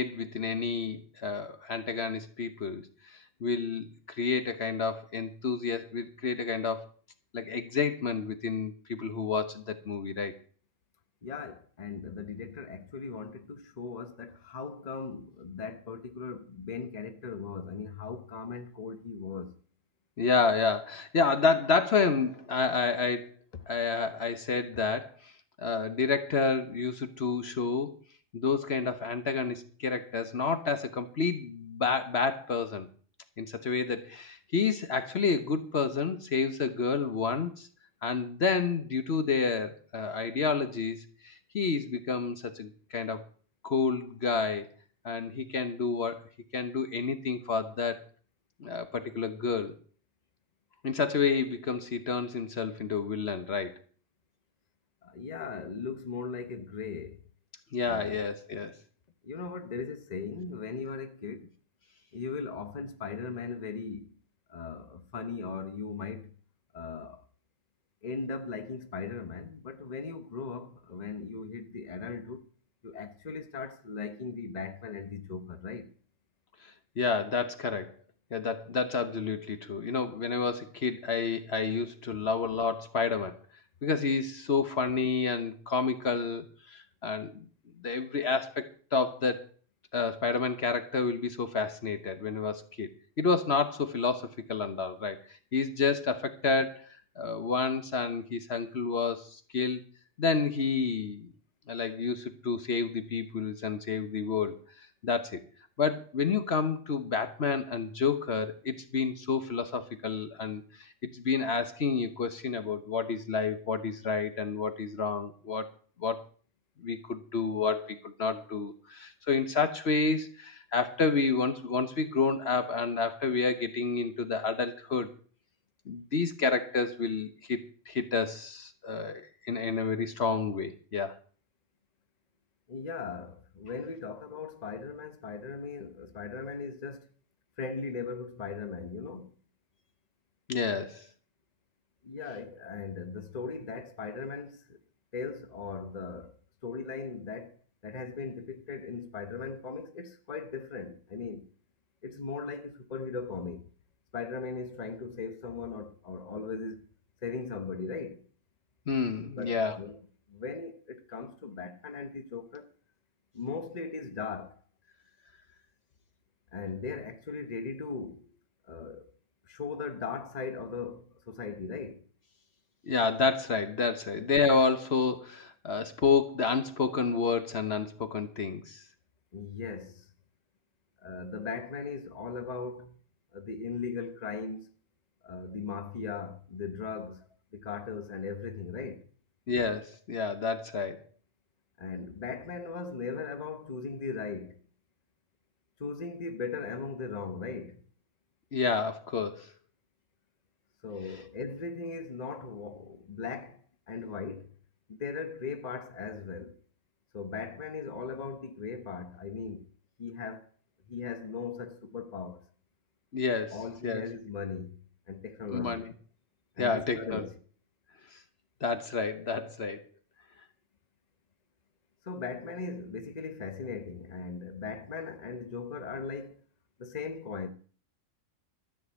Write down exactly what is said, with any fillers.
within any uh, antagonist peoples will create a kind of enthusiasm, will create a kind of like excitement within people who watch that movie, right? Yeah, and the director actually wanted to show us that how come that particular Ben character was. I mean, how calm and cold he was. Yeah, yeah, yeah. That that's why I'm, I I I I, I said that uh, director used to show those kind of antagonist characters not as a complete bad bad person, in such a way that he's actually a good person, saves a girl once, and then due to their uh, ideologies, he is become such a kind of cold guy, and he can do what he can do anything for that uh, particular girl. In such a way he becomes he turns himself into a villain, right? Uh, yeah, looks more like a gray. Yeah, Uh, yes, yes. you know what? There is a saying when you are a kid, you will often Spider-Man very uh, funny, or you might uh, end up liking Spider-Man. But when you grow up, when you hit the adulthood, you actually starts liking the Batman and the Joker, right? Yeah, that's correct. Yeah, that that's absolutely true. You know, when I was a kid, I I used to love a lot Spider-Man because he's so funny and comical, and the every aspect of that uh, Spider-Man character will be so fascinated when I was kid. It was not so philosophical and all, right? He's just affected uh, once, and his uncle was killed. Then he uh, like used to save the peoples and save the world. That's it. But when you come to Batman and Joker, it's been so philosophical, and it's been asking you question about what is life, what is right and what is wrong, what what we could do, what we could not do. So in such ways, after we once once we grown up and after we are getting into the adulthood, these characters will hit hit us uh, in in a very strong way. Yeah. Yeah, when we talk about Spider-Man, Spider-Man, Spider-Man is just friendly neighborhood Spider-Man, you know? Yes. Yeah, and the story that Spider-Man s- tells, or the storyline that that has been depicted in Spider-Man comics, it's quite different. I mean, it's more like a superhero comic. Spider-Man is trying to save someone, or, or always is saving somebody, right? Hmm. But Yeah. w- when it comes to Batman and the Joker, mostly it is dark, and they're actually ready to uh, show the dark side of the society, right? Yeah, that's right. That's right. They have also uh, spoke the unspoken words and unspoken things. Yes. Uh, the Batman is all about uh, the illegal crimes, uh, the mafia, the drugs, the cartels, and everything, right? Yes. Yeah, that's right. And Batman was never about choosing the right, choosing the better among the wrong, right? Yeah, of course. So everything is not wa- black and white. There are gray parts as well. So Batman is all about the gray part. I mean, he have he has no such superpowers. All Yes. he has Yes. is money and technology Money. and Yeah, his technology. courage. That's right. That's right. So Batman is basically fascinating, and Batman and Joker are like the same coin.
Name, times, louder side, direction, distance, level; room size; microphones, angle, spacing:
voice 1, 0.0-6.9 7.3-10.3 20.2-23.3 23.7-25.3 25.6-27.9 28.3-32.9 33.4-37.7 38.0-43.2 43.6-44.7 45.0-46.2 46.5-48.0 48.6-49.7 50.8-53.7 57.7-58.8 77.0-77.9 78.3-83.4 83.8-87.4 87.8-89.5 89.9-92.9 93.2-95.2 95.5-99.8 100.2-101.3 101.7-104.6 105.0-105.4 105.8-115.7 116.0-116.2 116.8-125.1 125.9-127.6 127.9-131.1 140.5-141.1 158.9-159.8 172.9-178.8 189.5-191.0 198.5-199.5 213.1-213.6 213.8-214.1 215.5-215.9 216.6-217.3 218.6-219.8, left 5 dB, 55° left, 1.2 m, -29 dB
voice 2, 11.2-19.5 55.0-57.2 57.9-58.2 59.2-61.5 62.1-64.2 64.5-66.3 66.7-67.2 68.0-72.4 72.8-75.9 132.7-137.1 137.6-139.3 142.0-144.8 145.1-146.4 146.6-151.5 152.0-153.6 154.1-156.8 157.2-158.2 159.3-160.0 160.3-162.7 163.3-164.6 166.5-168.3 168.7-169.0 169.5-172.1 174.1-174.2 179.3-180.1 181.0-183.0 183.3-184.7 185.2-187.2 187.5-189.1 191.8-194.6 195.8-197.8 200.8-204.5 204.9-206.5 207.1-209.7 210.0-210.5 210.9-212.4 213.5-214.8 215.1-215.9 216.6-217.4 222.0-226.4 226.8-227.5, left 5 dB, 35° left, 1.0 m, -38 dB
13.0 x 6.1 x 8.2 m
omnidirectional pair, 1.4 m